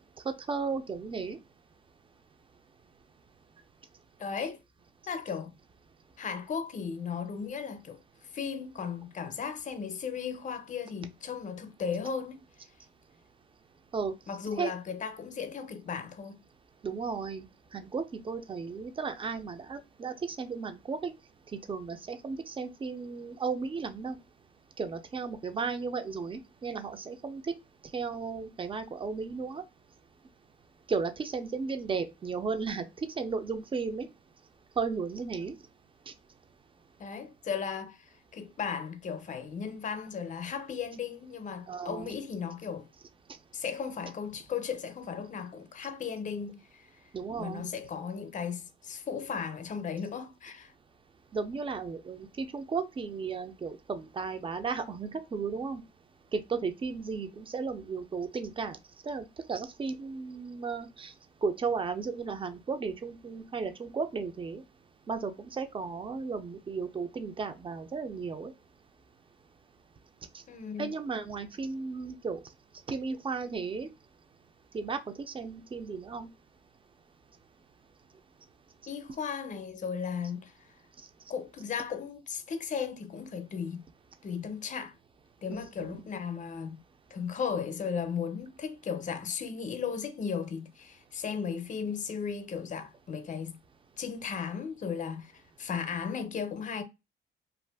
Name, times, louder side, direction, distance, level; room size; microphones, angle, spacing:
voice 1, 0.2-1.4 13.9-14.1 14.6-14.7 16.8-17.4 17.7-21.1 21.5-24.2 24.8-27.5 27.9-29.6 30.9-32.9 33.2-34.1 34.8-35.5 36.1-36.2 41.7-42.1 47.1-47.7 51.3-55.8 56.3-58.8 59.0-61.1 61.4-64.6 65.1-68.5 70.8-72.4 72.9-73.9 74.7-76.3 85.5-86.0, right 5 dB, 25° right, 0.5 m, -34 dB
voice 2, 4.2-4.6 5.1-5.5 6.2-8.0 8.3-12.4 14.3-16.4 37.0-42.9 43.5-46.9 47.4-50.7 70.5-70.9 78.9-80.5 81.3-83.9 84.2-84.9 85.4-86.8 87.1-93.6 94.0-96.8, left 6 dB, 40° left, 0.6 m, -36 dB
2.5 x 2.4 x 3.4 m
cardioid pair, 90°, 20 cm